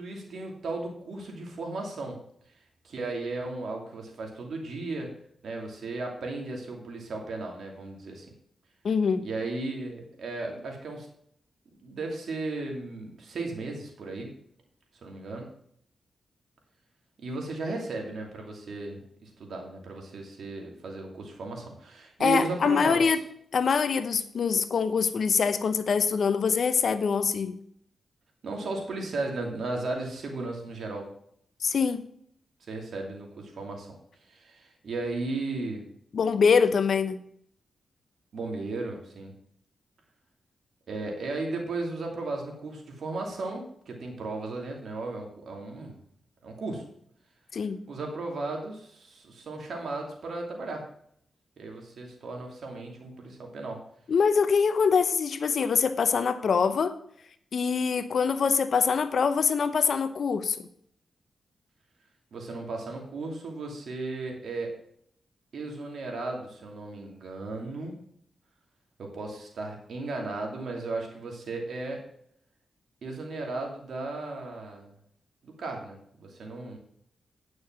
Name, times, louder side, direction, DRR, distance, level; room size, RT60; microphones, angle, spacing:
voice 1, 0.0-2.2 2.8-5.1 5.4-8.3 9.2-11.1 11.8-14.3 15.0-15.5 17.2-23.2 28.4-31.1 32.7-33.9 34.3-35.8 38.3-39.3 40.9-45.9 46.4-46.8 47.9-50.8 51.6-53.8 62.3-64.7 65.5-67.9 69.0-72.0 73.0-74.9 75.4-76.8, right 3 dB, 75° right, 1 dB, 2.6 m, -35 dB
voice 2, 8.8-9.2 22.2-23.2 23.5-27.6 31.6-32.1 36.1-37.2 47.5-47.8 54.1-57.0 57.5-60.7, left 5 dB, 70° left, 12 dB, 0.8 m, -24 dB
9.5 x 6.3 x 6.0 m, 0.69 s
cardioid pair, 65°, 0 cm